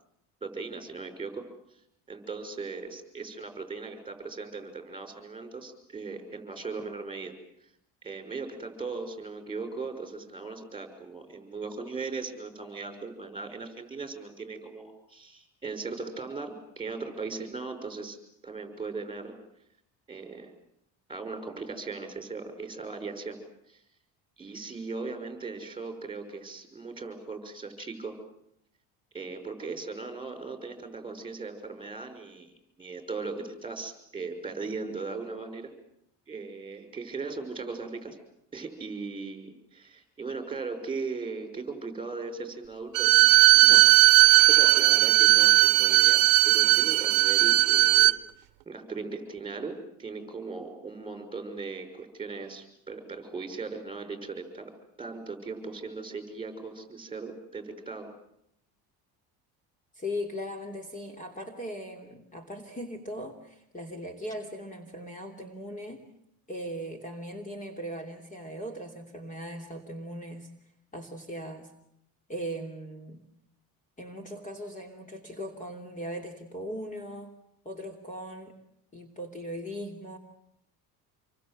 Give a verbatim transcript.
proteína, si no me equivoco. Entonces, es una proteína que está presente en determinados alimentos eh, en mayor o menor medida. Eh, medio que están todos, si no me equivoco, entonces en algunos está como en muy bajos niveles, en otros está muy alto. Bueno, en Argentina se mantiene como en cierto estándar, que en otros países no, entonces también puede tener eh, algunas complicaciones ese, esa variación. Y sí, obviamente yo creo que es mucho mejor que si sos chico, eh, porque eso, ¿no? No, no tenés tanta conciencia de enfermedad ni, ni de todo lo que te estás eh, perdiendo de alguna manera, eh, que en general son muchas cosas ricas. y, y bueno, claro, qué, qué complicado debe ser siendo adulto. No, yo la verdad que no tengo idea, pero entiendo que a nivel eh, gastrointestinal tiene como un montón de cuestiones per perjudiciales, ¿no? El hecho de estar tanto tiempo siendo celíaco sin ser detectado. Sí, claramente sí. Aparte, aparte de todo, la celiaquía, al ser una enfermedad autoinmune, eh, también tiene prevalencia de otras enfermedades autoinmunes asociadas. Em, en muchos casos hay muchos chicos con diabetes tipo uno, otros con hipotiroidismo.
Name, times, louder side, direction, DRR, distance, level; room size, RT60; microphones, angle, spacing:
voice 1, 0.4-1.4 2.1-7.3 7.6-7.7 8.0-18.2 18.4-19.4 20.1-20.5 21.1-23.4 23.7-23.8 24.4-28.2 29.1-35.7 36.3-38.2 38.5-43.8 44.1-48.2 48.7-54.7 55.0-58.1, right 4 dB, 15° right, 7 dB, 5.8 m, -38 dB
Bowed string instrument, 42.9-48.2, right 24 dB, 85° right, 0.9 m, -18 dB
voice 2, 59.9-66.1 66.5-70.5 70.9-71.7 72.3-73.2 74.0-77.3 77.6-78.5 78.9-80.2, equal, 20° left, 4 dB, 3.1 m, -39 dB
27.5 x 23.5 x 7.7 m, 0.77 s
cardioid pair, 140°, 36 cm